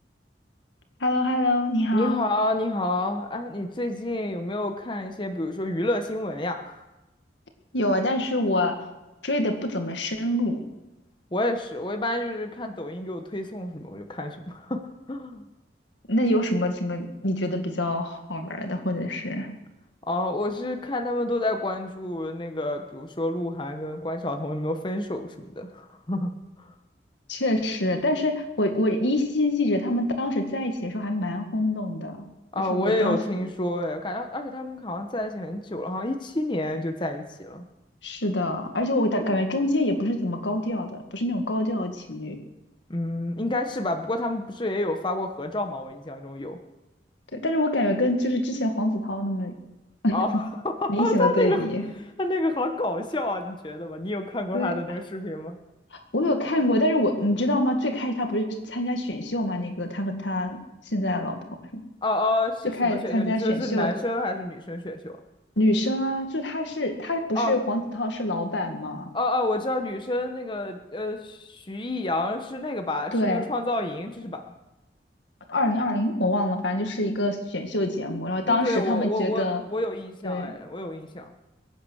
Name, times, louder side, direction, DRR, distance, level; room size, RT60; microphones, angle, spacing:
voice 1, 1.0-2.2 7.7-8.8 9.2-10.6 16.1-19.5 27.3-32.3 32.7-33.2 38.0-42.4 47.3-49.5 50.0-50.2 50.9-51.8 54.5-54.7 55.9-60.6 60.9-61.4 61.7-61.8 62.6-63.9 65.6-69.1 73.1-73.4 75.5-79.6 80.2-80.5, left 1 dB, 90° left, 5 dB, 2.0 m, -25 dB
voice 2, 1.9-6.8 11.3-14.8 15.1-15.5 20.1-26.3 26.6-26.7 32.5-37.6 42.9-46.6 50.1-51.6 52.2-55.6 62.0-65.2 67.3-67.5 69.1-74.4 78.5-81.3, left 1 dB, 25° left, 5 dB, 1.1 m, -29 dB
22.0 x 8.8 x 6.4 m, 1.0 s
head